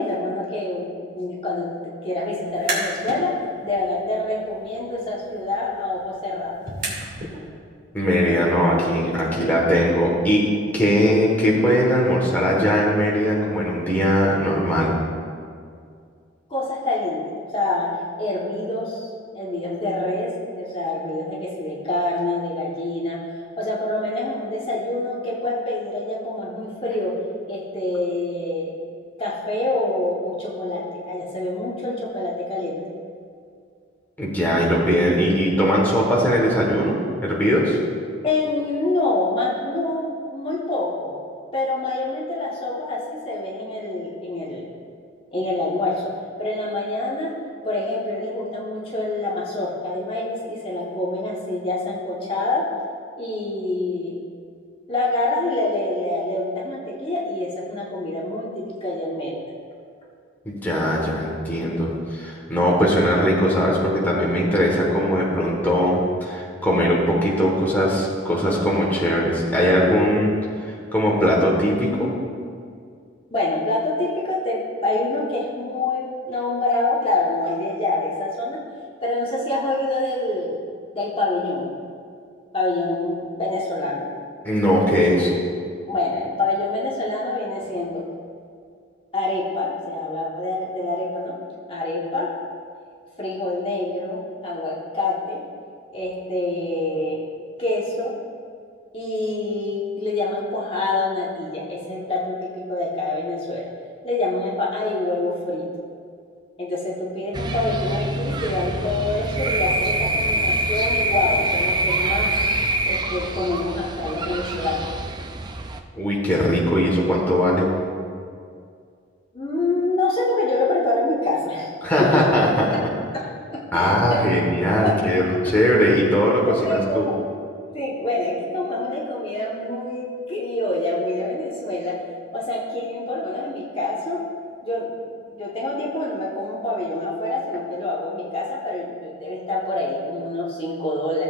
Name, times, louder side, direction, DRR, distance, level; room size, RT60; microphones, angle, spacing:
voice 1, 0.0-6.6 16.5-17.2 17.5-17.9 18.2-19.1 19.3-23.2 23.6-27.2 27.5-28.7 29.2-32.8 38.2-41.1 41.5-44.7 45.3-46.1 46.4-47.3 47.6-52.7 53.2-54.2 54.9-59.4 73.3-78.6 79.0-80.6 80.9-81.7 82.5-84.0 85.9-88.0 89.1-91.3 91.7-92.3 93.2-95.4 95.9-97.2 97.6-98.1 98.9-103.7 104.0-105.7 106.6-112.3 112.8-114.8 119.3-121.7 122.0-122.2 123.7-124.2 124.8-124.9 126.5-127.1 127.7-132.0 132.3-134.2 134.6-134.9 135.3-141.2, left 2 dB, 30° left, -4 dB, 1.2 m, -26 dB
sound 1, 2.4-3.2 3.6-7.4, right 2 dB, 45° right, 2.3 m, -33 dB
voice 2, 7.9-10.5 10.7-14.9 34.2-37.8 60.4-70.3 70.6-72.1 84.4-85.3 115.9-117.7 121.8-122.5 123.7-127.1, equal, 10° left, -4 dB, 1.4 m, -20 dB
sound 2, 107.3-115.8, right 1 dB, 20° right, 0.4 m, -25 dB
15.5 x 7.8 x 2.5 m, 2.2 s
head